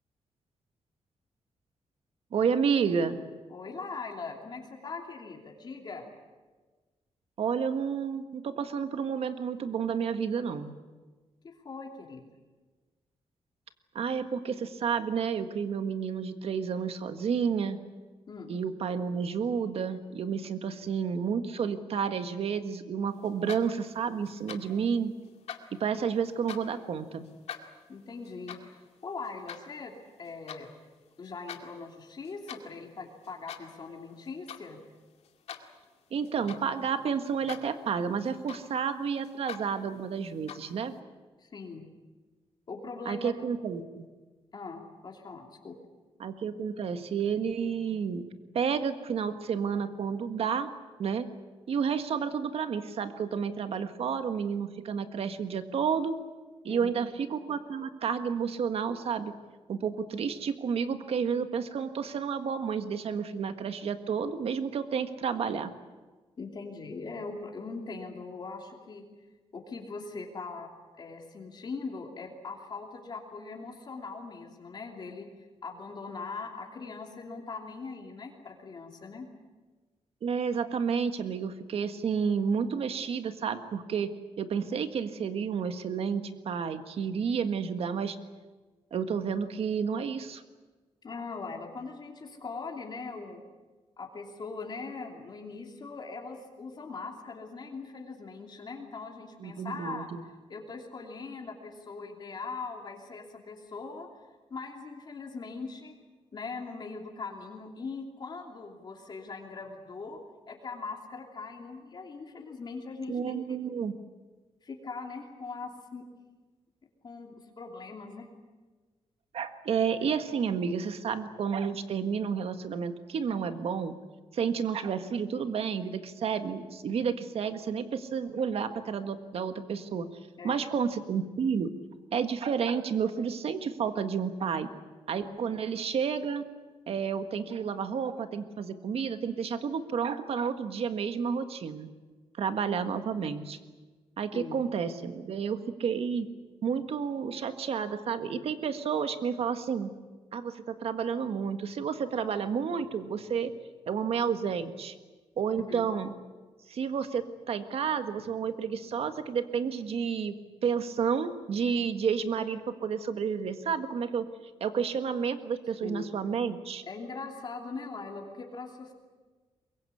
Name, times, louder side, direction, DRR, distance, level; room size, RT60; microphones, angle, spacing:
voice 1, 2.3-3.2 7.4-10.8 13.9-17.8 18.5-25.1 25.8-27.3 36.1-40.9 43.0-44.1 46.2-48.2 48.5-50.7 51.0-51.3 51.7-56.2 56.6-59.3 59.7-65.7 80.2-84.1 84.4-88.1 88.9-90.4 99.4-100.2 113.1-114.0 119.3-123.9 124.3-130.1 130.4-131.7 132.1-134.7 135.1-136.4 136.9-141.9 142.4-143.6 144.2-146.3 146.6-149.9 150.3-153.5 153.9-154.9 155.4-156.1 156.7-160.3 160.6-164.2 164.6-166.8, right 6 dB, 65° right, 9 dB, 1.6 m, -31 dB
voice 2, 3.5-6.1 11.4-12.2 18.3-18.5 27.9-30.7 31.2-34.8 41.4-41.9 42.7-43.3 44.5-45.8 56.7-56.9 66.4-69.0 69.5-70.7 70.9-75.3 75.6-79.3 91.0-93.4 94.0-104.1 104.5-106.0 106.3-110.2 110.5-113.6 114.6-116.1 117.0-118.3 130.4-130.6 135.2-135.6 144.3-144.6 155.6-155.9 165.8-166.1 166.9-168.9, left 4 dB, 40° left, 1 dB, 3.0 m, -41 dB
sound 1, 23.2-23.9 24.2-24.8 25.2-26.8 27.2-30.6 31.1-31.6 32.0-32.7 33.2-33.8 34.1-34.7 35.0-36.8 37.2-37.8 38.1-38.9 39.2-39.7 40.2-40.8, left 8 dB, 85° left, 2.2 m, -44 dB
23.0 x 22.0 x 8.5 m, 1.3 s
wide cardioid pair, 135°, 11 cm